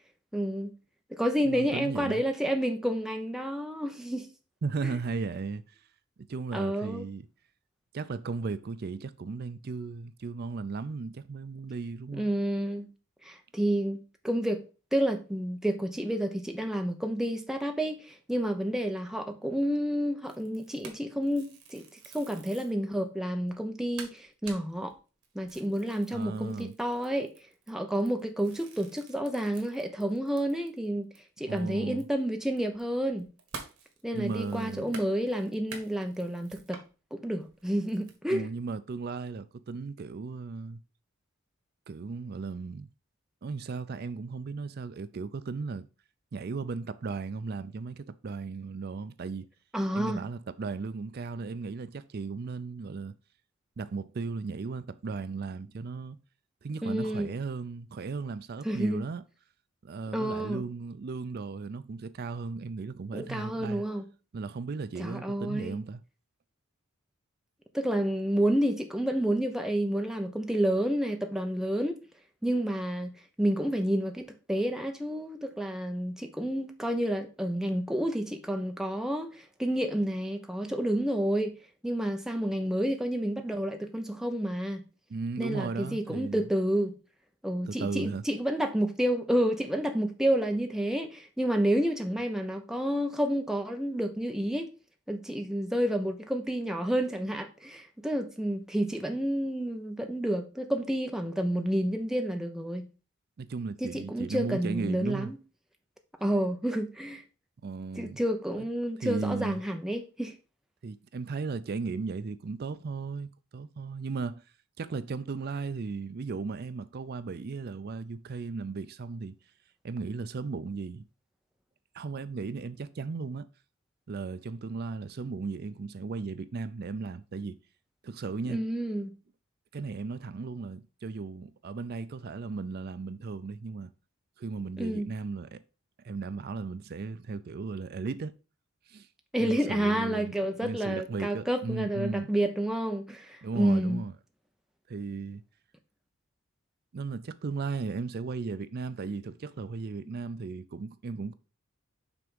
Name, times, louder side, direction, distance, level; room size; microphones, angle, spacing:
voice 1, 0.3-0.7 1.1-4.3 4.8-5.0 6.5-7.0 12.1-12.9 13.2-14.0 14.2-14.6 14.9-21.8 22.1-24.9 25.3-27.3 27.7-31.1 31.4-33.3 34.0-36.8 37.1-38.5 49.7-50.2 56.8-57.3 58.6-59.0 60.1-60.6 63.1-64.0 65.0-65.8 67.7-72.0 72.4-81.5 81.8-84.8 85.4-86.9 87.4-94.7 95.1-102.9 103.8-105.4 106.2-107.2 108.0-110.3 128.5-129.1 134.8-135.1 139.3-144.0, right 1 dB, ahead, 0.7 m, -30 dB
voice 2, 1.4-2.2 4.6-5.6 6.3-7.3 7.9-12.3 26.1-26.7 31.5-32.1 34.1-34.9 38.3-40.8 41.9-42.9 43.4-45.9 46.3-49.5 49.9-53.2 53.8-56.2 56.6-59.2 59.8-63.8 64.3-66.0 85.1-86.5 87.7-88.2 103.4-105.3 107.6-108.2 108.6-108.7 109.0-109.6 110.8-114.4 114.8-119.3 119.8-121.0 121.9-123.5 124.1-127.6 128.0-128.6 129.7-133.9 134.4-135.6 136.0-138.3 138.9-139.1 139.4-140.4 140.6-142.3 143.4-144.1 144.9-145.4 146.9-151.3, right 4 dB, 45° right, 0.4 m, -36 dB
sound 1, 20.2-22.8 23.3-23.4 23.6-23.7 24.0-30.8 31.1-31.2 31.6-36.9 37.4-38.2, right 5 dB, 85° right, 1.5 m, -48 dB
6.0 x 3.5 x 5.2 m
head